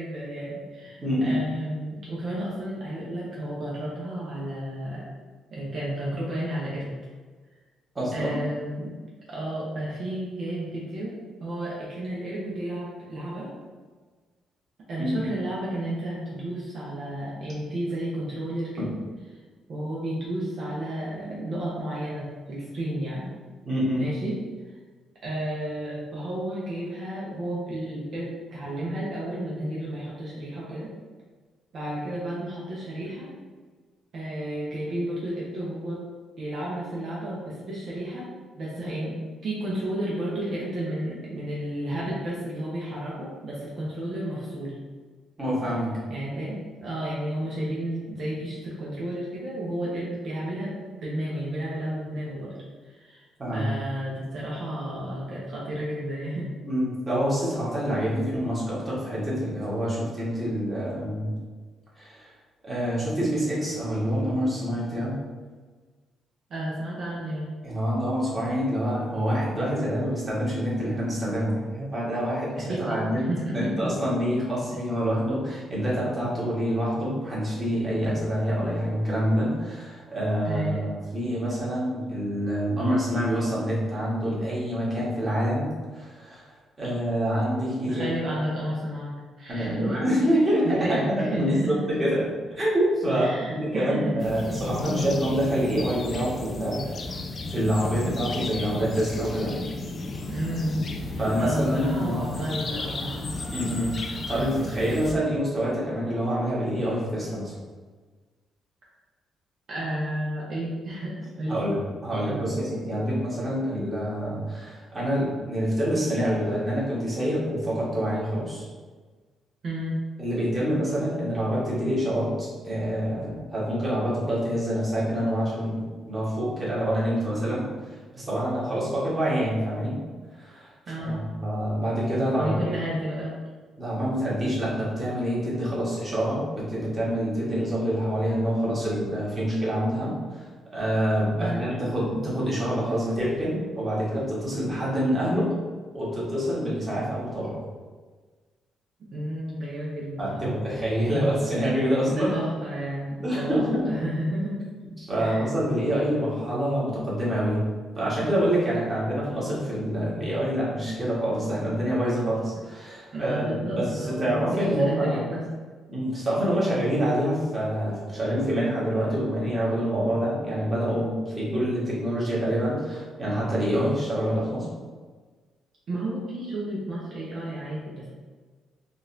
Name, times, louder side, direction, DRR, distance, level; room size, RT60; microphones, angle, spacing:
voice 1, 0.0-5.1 5.5-6.9 8.1-9.0 9.3-13.5 14.9-19.0 19.7-23.4 24.0-24.4 25.2-30.9 31.7-33.4 34.1-36.0 36.4-38.3 38.5-44.8 46.1-53.2 53.5-56.5 66.5-67.6 72.6-74.0 80.4-80.9 87.9-90.0 90.4-91.9 93.1-94.1 100.2-103.4 109.7-111.6 112.1-112.4 117.7-117.8 119.6-120.0 130.9-131.3 132.4-133.4 141.4-141.7 149.1-150.6 152.1-154.6 155.2-155.5 163.1-165.4 175.9-178.1, right 1 dB, 60° right, -6 dB, 0.7 m, -32 dB
voice 2, 1.0-1.4 7.9-8.4 15.0-15.3 18.8-18.9 23.6-24.0 45.4-46.0 53.4-53.7 56.6-61.3 62.0-62.3 62.6-65.2 67.6-73.2 73.5-88.2 89.5-92.2 92.5-96.8 97.5-99.6 101.2-102.3 103.5-107.5 111.5-111.8 112.0-118.7 120.2-127.7 128.1-130.0 130.4-130.7 131.0-132.8 133.8-145.5 145.9-147.6 150.2-152.3 153.2-153.9 155.0-157.6 157.9-165.3 165.9-174.7, equal, 25° right, -8 dB, 1.4 m, -26 dB
sound 1, 94.2-105.1, left 2 dB, 45° left, 0.3 m, -33 dB
3.9 x 2.4 x 2.6 m, 1.4 s
cardioid pair, 90°, 0 cm